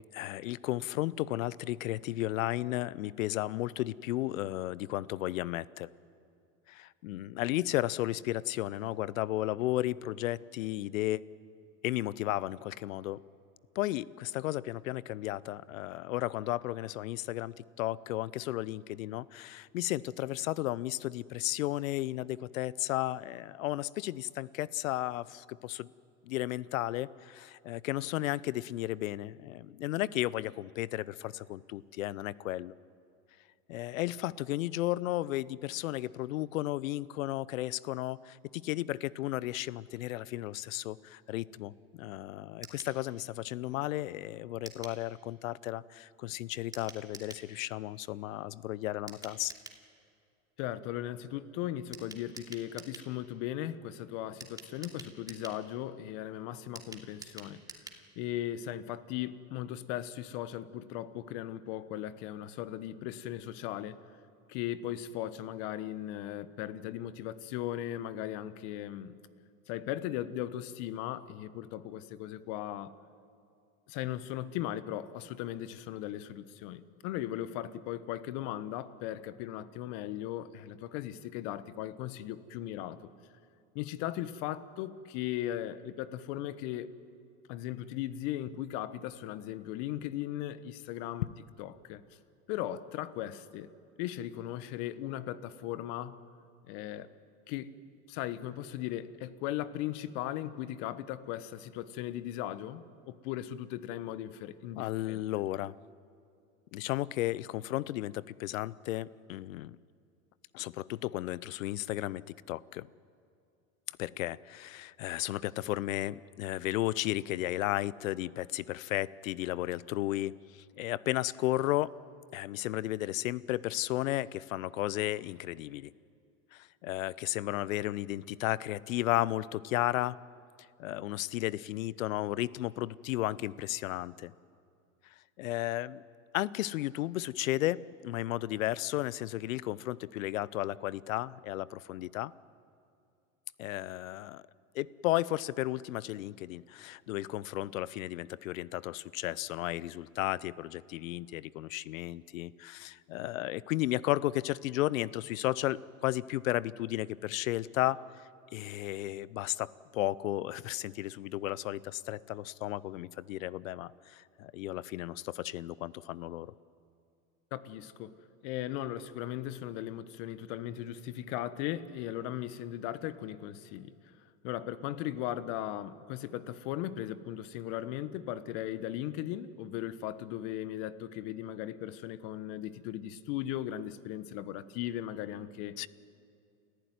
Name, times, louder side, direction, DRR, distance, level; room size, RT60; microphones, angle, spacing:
voice 1, 0.1-5.9 6.7-11.2 11.8-13.2 13.8-25.9 26.2-32.7 33.7-49.5 104.8-105.7 106.7-109.8 110.5-112.2 112.5-112.9 114.0-120.3 120.8-121.9 122.3-125.9 126.5-130.2 130.8-134.3 135.4-136.0 136.3-142.3 143.6-144.4 144.7-158.0 158.5-166.5 185.8-185.9, left 16 dB, 80° left, 21 dB, 0.7 m, -34 dB
sound 1, 42.6-43.0 44.6-45.0 46.7-47.5 49.1-49.8 51.9-53.1 54.4-55.6 56.7-58.0 58.3-58.4 58.7-58.8, right 2 dB, 10° right, 2.7 m, -48 dB
voice 2, 50.6-57.6 58.2-64.0 64.5-69.2 69.7-72.9 73.9-83.0 83.7-86.9 87.5-91.3 91.6-92.0 92.5-93.7 94.0-96.2 96.7-97.1 97.5-97.7 98.1-105.2 167.5-168.1 168.4-173.9 174.4-185.7, left 12 dB, 65° left, 15 dB, 1.3 m, -37 dB
29.0 x 15.0 x 9.4 m, 2.4 s
hypercardioid pair, 90°, 39 cm